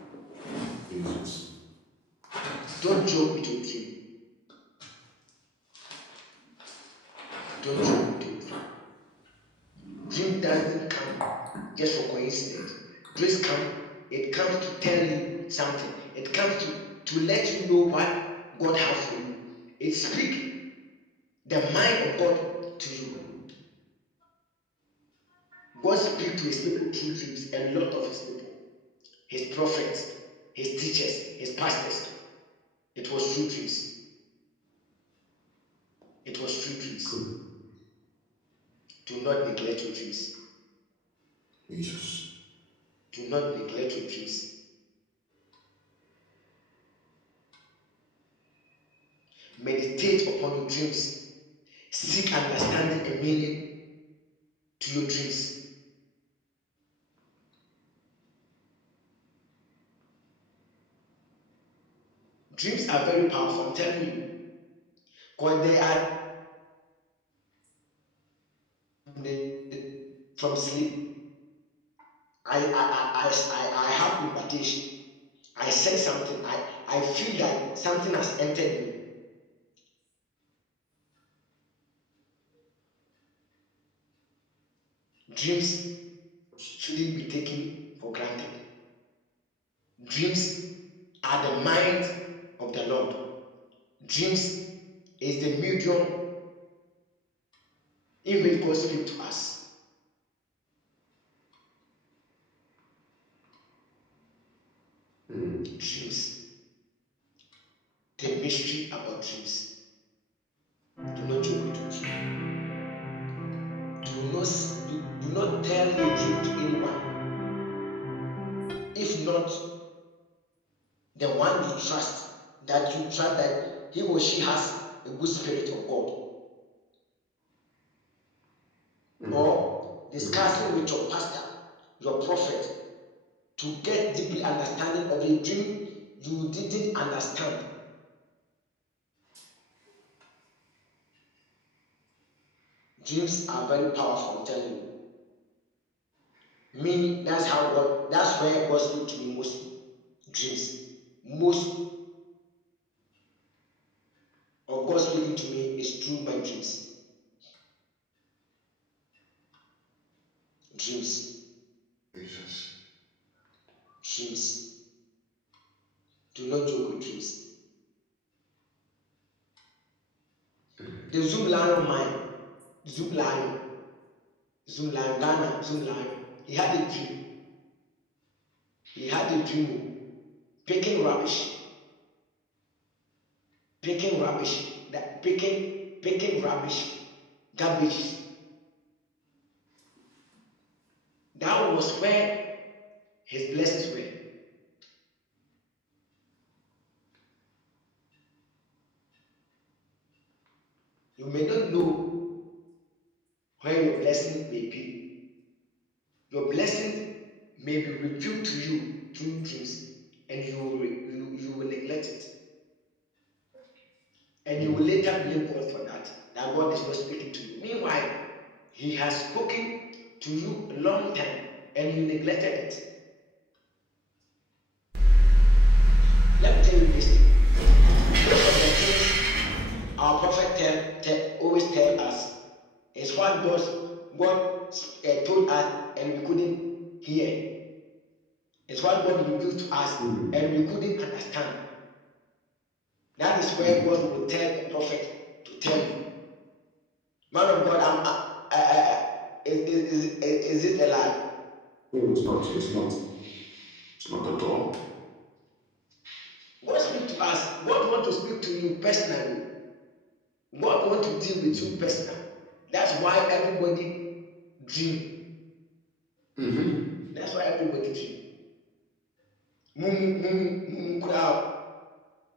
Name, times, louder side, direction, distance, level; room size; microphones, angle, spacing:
voice 1, 0.3-1.1 2.3-2.9 5.7-6.2 6.6-6.7 7.1-7.9 8.5-8.6 9.8-10.2 12.5-12.7, right 1 dB, 25° left, 0.7 m, -35 dB
voice 2, 0.9-1.4 23.1-23.3 26.7-26.8 37.1-37.2 41.7-42.2 86.6-86.7 105.3-105.6 115.5-115.6 129.2-129.4 130.2-130.5 139.3-139.4 162.1-162.7 170.8-171.0 178.8-179.1 214.6-214.8 240.0-240.3 243.6-243.8 251.9-254.6 256.0-256.3 257.1-257.2 261.5-261.9 266.4-266.7, equal, 15° right, 0.7 m, -31 dB
voice 3, 2.8-3.9 7.6-8.6 10.0-11.1 11.7-12.6 13.1-13.7 14.1-16.7 17.1-18.2 18.5-19.4 19.8-20.4 21.5-22.5 22.8-23.1 25.7-28.3 29.3-30.0 30.6-32.0 33.0-33.8 36.3-37.1 39.1-40.3 43.1-44.4 49.6-51.1 51.9-53.6 54.8-55.5 62.6-64.3 65.2-66.0 69.1-69.4 69.7-70.0 70.4-70.9 72.4-74.8 75.6-78.9 85.3-85.8 86.8-87.7 88.0-88.5 90.0-90.5 91.2-92.2 92.6-93.2 94.0-94.6 95.2-96.2 98.2-99.5 105.8-106.3 108.2-109.6 111.2-112.1 114.0-117.0 118.9-119.6 121.2-122.2 122.6-123.6 123.9-124.7 125.0-126.1 129.3-129.7 130.1-131.4 132.0-132.7 133.6-135.7 136.2-137.6 143.0-144.8 146.7-149.6 150.3-150.7 151.2-151.8 154.7-156.8 160.8-161.2 164.0-164.6 166.3-167.3 171.0-172.2 172.8-173.6 174.7-176.1 176.5-177.1 179.0-179.9 180.7-181.5 183.8-184.6 184.9-185.6 186.0-186.9 187.5-188.1 191.3-192.3 193.3-194.1 201.2-202.1 203.6-204.9 206.3-207.0 207.6-208.9 209.1-209.8 210.3-212.1 214.5-216.0 216.3-218.1 218.7-219.7 220.2-221.4 221.7-222.6 226.0-226.1 226.4-227.2 228.2-229.1 230.0-232.3 233.0-233.7 234.1-236.7 237.0-237.5 238.7-240.0 240.3-241.6 243.2-245.1 245.4-246.0 247.3-248.2 248.5-249.1 249.4-251.2 256.6-259.4 260.5-262.2 262.7-263.9 264.6-265.1 267.1-268.1 269.8-271.3, left 2 dB, 85° left, 0.6 m, -27 dB
sound 1, 111.0-118.7, equal, 5° left, 0.3 m, -34 dB
sound 2, 224.9-230.2, equal, 55° right, 0.5 m, -19 dB
3.1 x 2.4 x 3.6 m
head